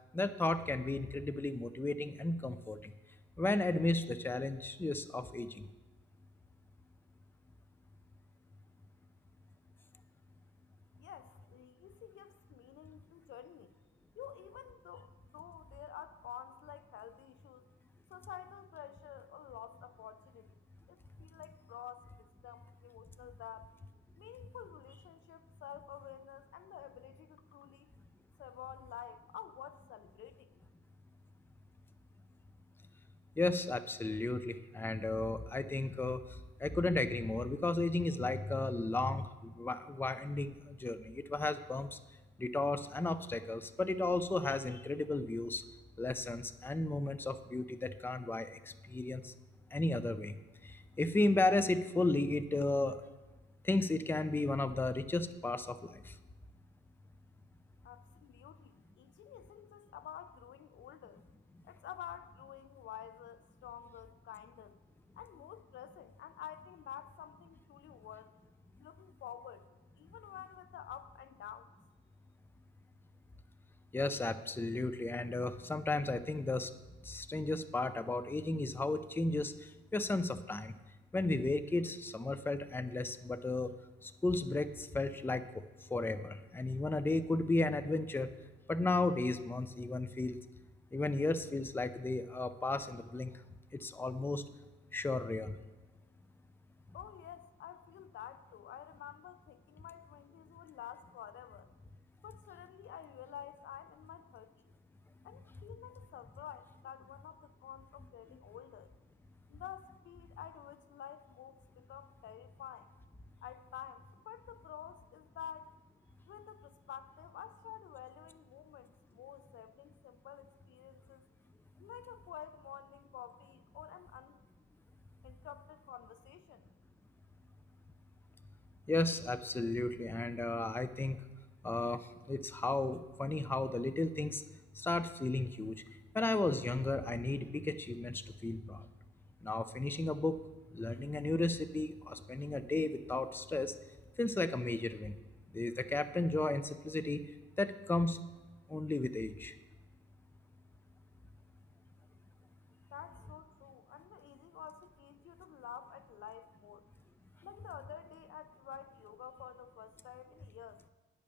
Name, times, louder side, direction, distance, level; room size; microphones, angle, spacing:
voice 1, 0.1-2.9 3.4-5.7 33.4-42.0 42.4-45.6 46.0-49.3 49.7-50.3 50.6-53.0 53.6-56.2 73.9-76.7 77.0-80.7 81.1-83.7 84.0-85.5 85.8-88.3 88.7-90.4 90.9-93.3 93.7-94.5 94.9-95.6 128.9-131.2 131.6-134.4 134.7-135.8 136.1-138.8 139.4-140.4 140.7-143.8 144.2-145.2 145.5-147.3 147.6-148.2 148.7-149.5, left 2 dB, 10° left, 0.5 m, -34 dB
voice 2, 11.0-13.7 14.2-17.7 18.1-20.6 20.9-23.8 24.2-27.9 28.4-30.6 57.8-61.2 61.6-64.8 65.2-68.4 68.8-71.7 96.9-101.7 102.2-104.5 105.2-108.9 109.5-112.9 113.4-115.7 116.2-121.3 121.8-124.4 125.2-126.7 152.9-156.9 157.4-160.9, left 10 dB, 70° left, 0.5 m, -50 dB
10.0 x 5.2 x 6.9 m
cardioid pair, 90°, 20 cm